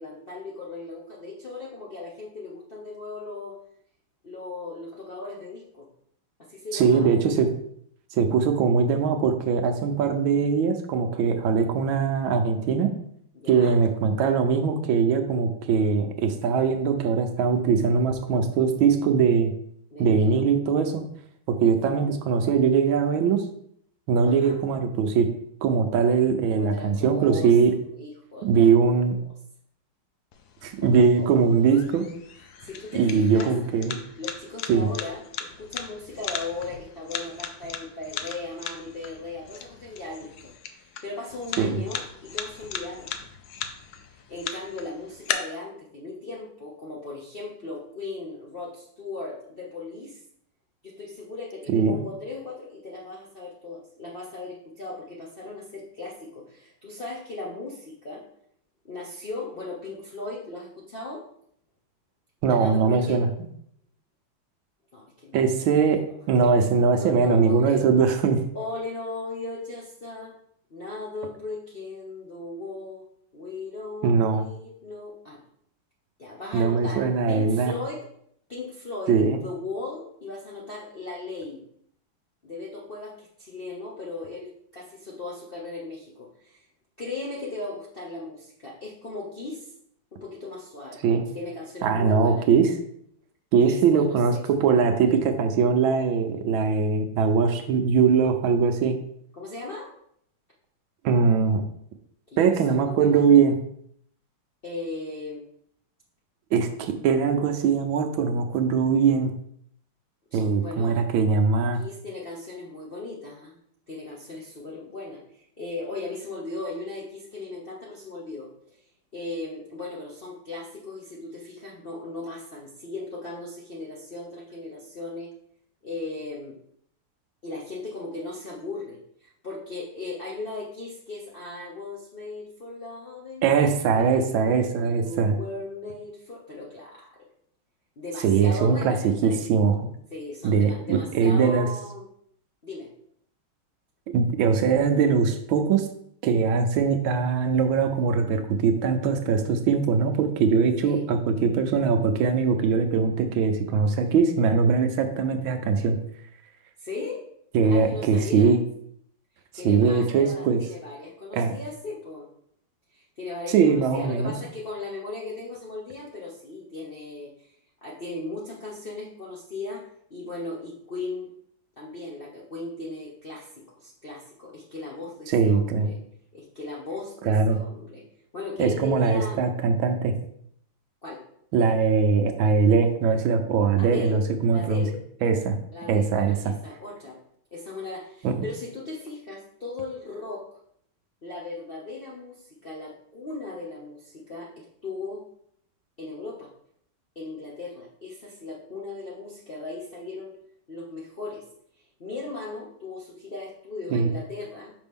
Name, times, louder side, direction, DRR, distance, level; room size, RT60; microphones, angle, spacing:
voice 1, 0.0-3.6 4.2-5.9 6.4-7.1 13.3-13.8 19.9-20.4 24.2-24.6 26.5-27.5 28.0-29.1 30.8-31.3 32.6-33.5 34.2-43.1 44.1-50.2 50.8-58.2 58.8-61.2 62.5-63.3 64.9-65.4 66.0-66.7 67.0-67.9 68.5-70.3 70.7-73.0 73.3-75.4 76.2-78.1 78.5-81.6 82.4-86.7 87.0-89.7 90.1-91.0 91.3-92.5 93.6-94.5 95.0-95.2 99.3-99.9 102.3-103.2 104.6-105.5 110.3-111.0 111.7-113.5 113.9-118.8 119.1-125.3 125.8-126.6 127.4-137.1 138.0-139.4 140.1-142.1 142.6-142.9 150.8-151.0 156.8-157.2 157.6-158.5 159.6-162.3 162.9-167.5 167.8-171.3 171.8-176.0 176.3-178.0 178.3-179.4 181.0-181.2 183.8-184.2 184.5-185.0 185.7-187.2 187.5-190.5 191.2-195.2 196.0-196.5 197.1-200.4 200.7-201.4 202.0-204.7, left 3 dB, 50° left, -4 dB, 0.6 m, -37 dB
voice 2, 6.7-7.5 8.2-12.9 13.5-19.5 20.0-21.1 21.5-23.4 24.1-25.3 25.6-27.7 28.4-29.1 30.6-32.0 32.9-34.0 34.7-34.9 41.6-41.8 51.7-52.0 62.4-63.3 65.3-66.0 66.3-68.4 74.0-74.5 76.5-77.7 79.1-79.4 91.0-91.2 91.8-92.7 93.5-99.0 101.0-101.6 102.4-103.5 106.5-109.3 110.3-111.8 133.4-135.3 138.2-138.9 139.2-139.9 140.4-141.7 144.1-145.9 146.2-156.0 157.5-158.6 159.6-160.6 161.3-161.6 163.5-164.3 175.3-175.9 177.3-177.6 178.6-180.1 181.5-184.8 185.2-185.6 185.9-186.5 188.2-188.3 203.9-204.1, right 5 dB, 75° right, 6 dB, 1.4 m, -21 dB
sound 1, 30.3-45.3, left 8 dB, 85° left, 0.8 m, -38 dB
6.0 x 5.2 x 3.5 m, 0.68 s
omnidirectional pair, 2.3 m